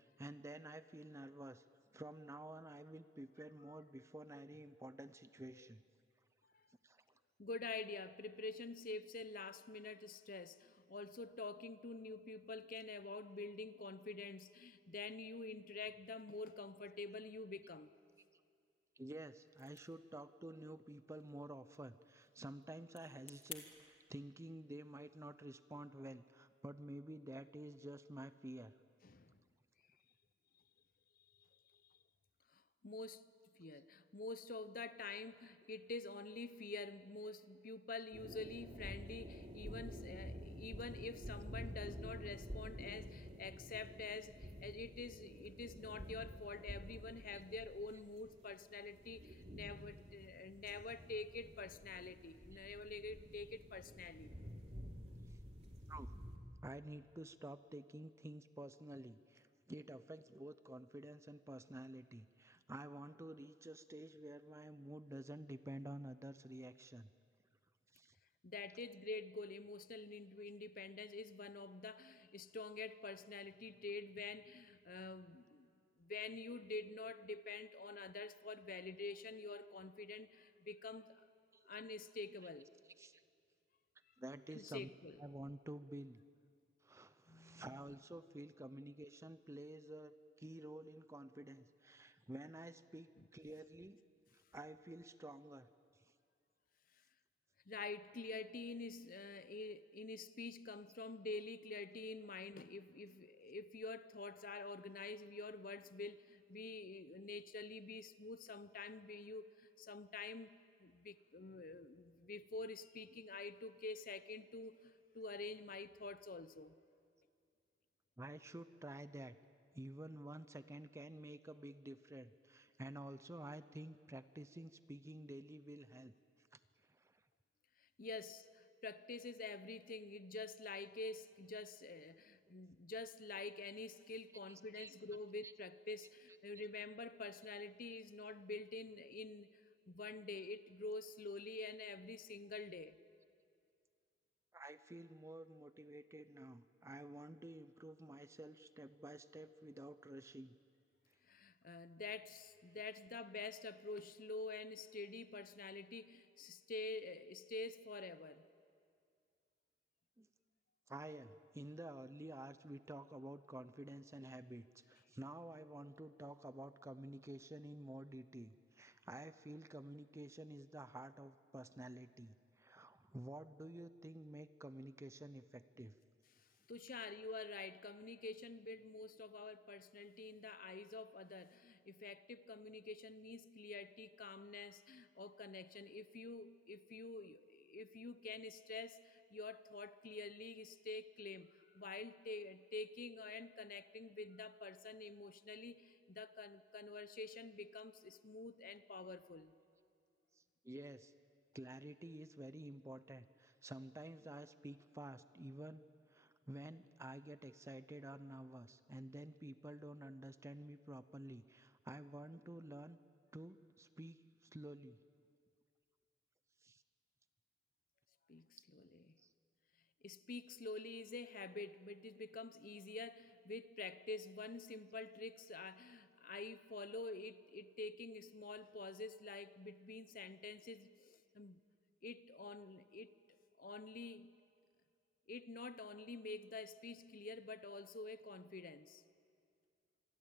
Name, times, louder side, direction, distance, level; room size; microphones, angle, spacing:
voice 1, 0.0-1.6 1.9-5.8 6.8-7.0 18.3-18.4 19.0-28.7 47.3-47.4 52.5-52.6 55.3-55.4 55.9-56.2 56.6-67.1 67.9-68.2 81.5-81.7 83.0-83.2 84.2-84.9 85.2-86.2 86.8-94.0 94.3-95.7 95.9-96.1 118.2-119.4 119.7-127.2 134.5-134.9 135.4-135.5 144.5-150.6 160.2-160.3 160.9-176.0 200.3-201.1 201.5-205.8 206.1-213.0 213.3-215.0 216.6-216.8 219.2-219.3, right 1 dB, 15° right, 0.7 m, -52 dB
voice 2, 7.4-17.9 29.0-29.4 32.5-33.2 33.6-54.3 68.4-75.7 76.0-81.2 81.7-82.7 84.5-85.2 87.3-87.7 97.7-110.5 110.8-116.8 127.8-139.5 139.9-143.0 151.3-158.5 176.7-199.5 218.3-219.2 220.0-231.6 232.0-233.1 233.6-234.4 235.3-239.0, left 3 dB, 50° left, 0.8 m, -48 dB
sound 1, 19.5-23.6, left 7 dB, 30° left, 2.1 m, -58 dB
sound 2, 38.1-56.4, equal, 35° right, 3.1 m, -51 dB
27.5 x 22.5 x 8.9 m
head